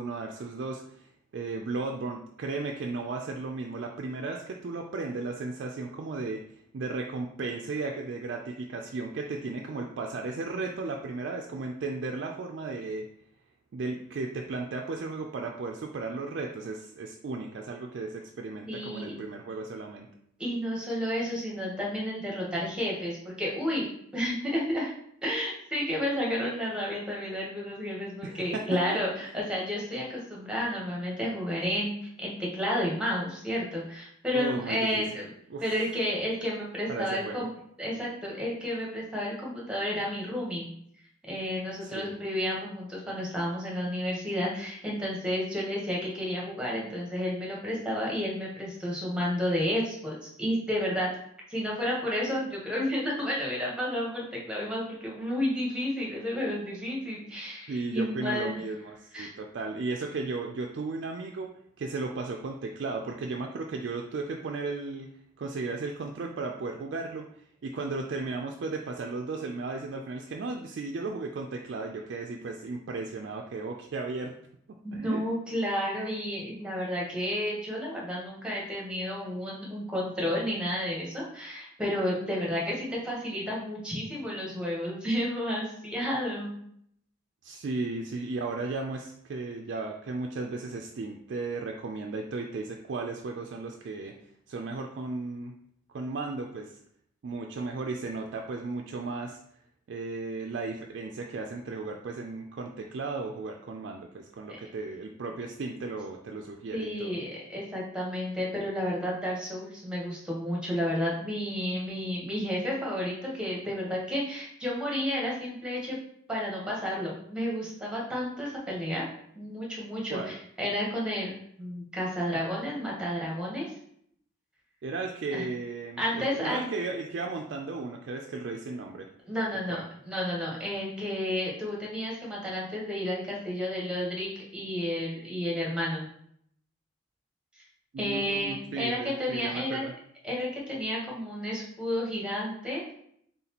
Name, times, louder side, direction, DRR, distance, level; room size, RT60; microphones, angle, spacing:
voice 1, 0.0-6.4 6.7-13.1 13.7-20.1 28.2-29.0 34.3-35.0 35.5-35.7 36.9-37.5 41.8-42.2 57.7-61.5 61.8-65.1 65.4-67.3 67.6-74.3 74.9-75.2 87.4-94.2 94.5-95.5 95.9-96.8 97.2-99.4 99.9-107.2 120.1-120.4 124.8-129.1 129.7-129.8 137.9-139.9, right 3 dB, 60° right, 2 dB, 0.3 m, -35 dB
voice 2, 18.7-19.2 20.4-23.9 24.1-24.9 25.2-35.2 35.6-37.5 37.8-40.7 41.2-51.1 51.5-58.6 59.1-59.3 74.8-86.5 104.5-104.6 106.7-116.0 116.3-119.0 119.3-121.3 121.6-123.7 125.3-125.5 126.0-126.7 129.2-136.1 138.0-139.9 140.2-142.9, equal, 5° right, -4 dB, 1.0 m, -31 dB
4.0 x 3.7 x 2.9 m, 0.69 s
head